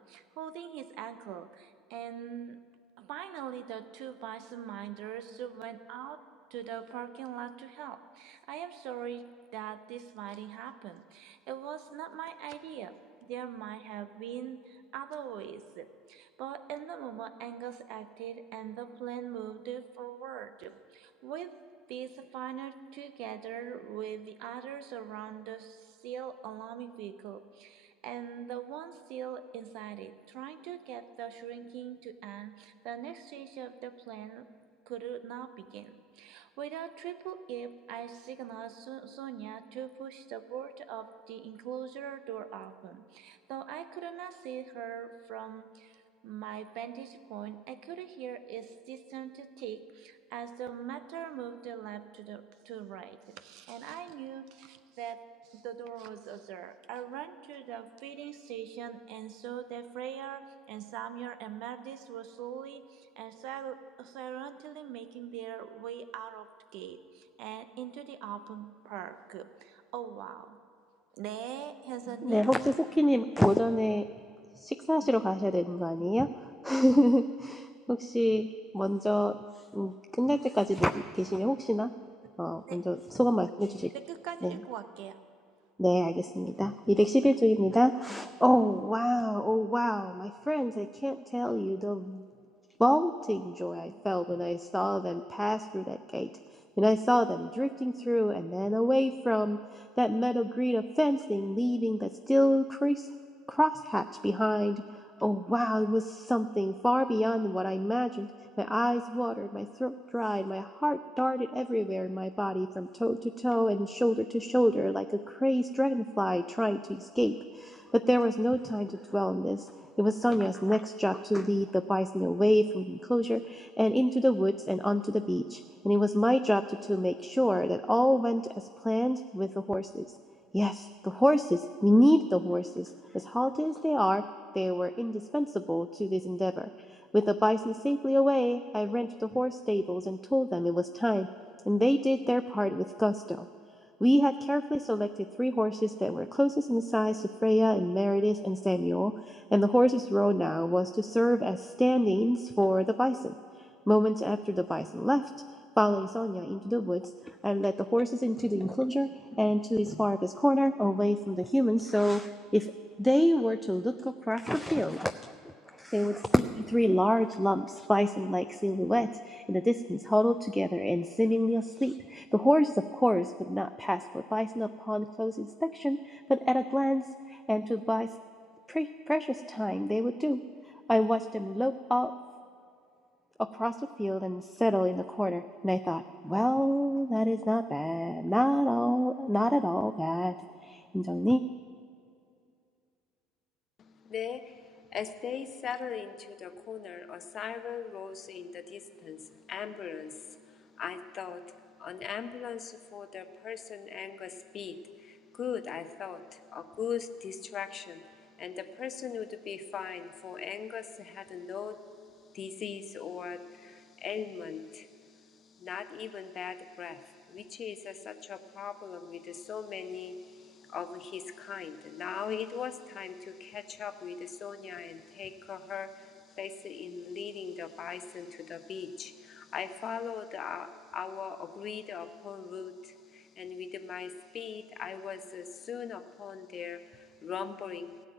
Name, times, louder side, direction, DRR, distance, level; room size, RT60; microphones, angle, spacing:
voice 1, 0.0-2.6 3.0-6.2 6.5-13.0 13.2-21.6 21.9-34.5 34.9-66.5 66.7-70.6 71.2-72.6 82.7-82.8 83.9-85.2, right 10 dB, 55° right, 12 dB, 0.7 m, -42 dB
voice 2, 72.2-74.1 74.6-76.3 76.6-78.5 78.7-81.9 82.4-83.9 84.4-84.5 85.8-92.2 92.8-96.3 96.8-103.1 103.5-104.8 105.2-108.3 108.6-119.7 120.0-130.0 130.5-134.2 134.5-141.3 141.7-143.5 144.0-155.3 155.8-162.7 163.0-178.1 178.7-182.1 183.4-190.3 190.6-191.4, equal, ahead, 8 dB, 0.5 m, -27 dB
voice 3, 193.8-238.1, left 7 dB, 40° left, 10 dB, 0.9 m, -40 dB
16.5 x 7.5 x 9.1 m, 2.4 s
figure-of-eight pair, 65°, 0 cm